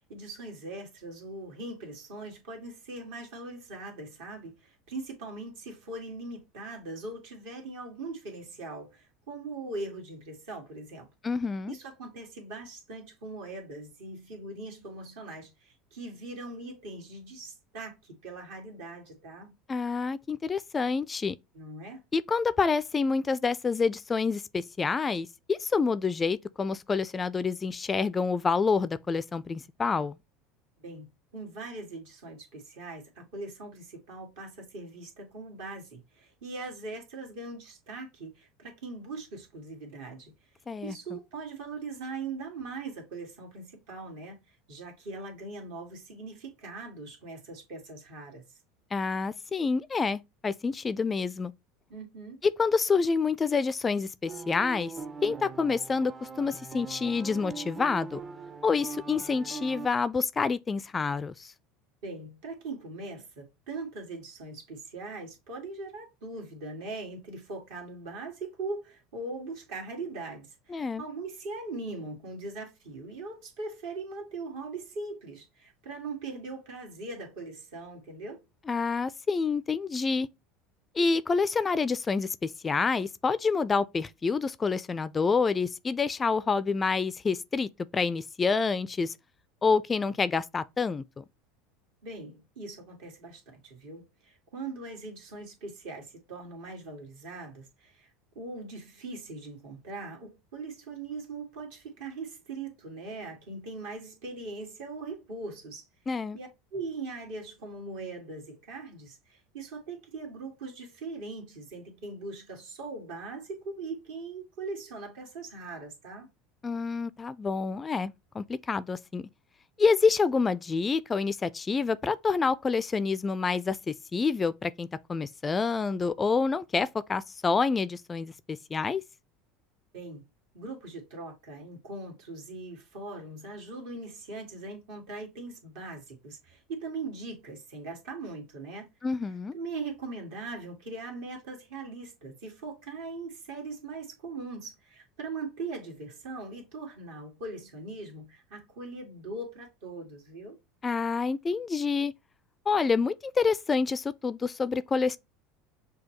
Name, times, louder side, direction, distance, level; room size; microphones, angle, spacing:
voice 1, 0.1-11.1 11.7-19.5 21.5-22.0 30.8-40.3 40.8-44.4 44.7-48.4 51.9-52.4 62.0-78.4 92.0-98.1 98.3-105.9 106.3-116.3 129.9-130.2 130.5-138.9 139.5-150.6, right 3 dB, 70° right, 1.7 m, -40 dB
voice 2, 11.2-11.7 19.7-21.4 22.1-30.2 40.7-41.2 48.9-51.5 52.4-54.9 55.2-56.1 56.4-58.2 58.6-61.5 70.7-71.0 78.7-80.3 80.9-89.1 89.6-91.2 106.1-106.4 116.6-119.3 119.8-129.0 139.0-139.5 150.8-152.1 152.7-155.2, left 4 dB, 25° left, 0.3 m, -28 dB
sound 1, 54.3-59.9, right 4 dB, 30° right, 0.6 m, -41 dB
6.2 x 2.3 x 3.0 m
hypercardioid pair, 85°, 0 cm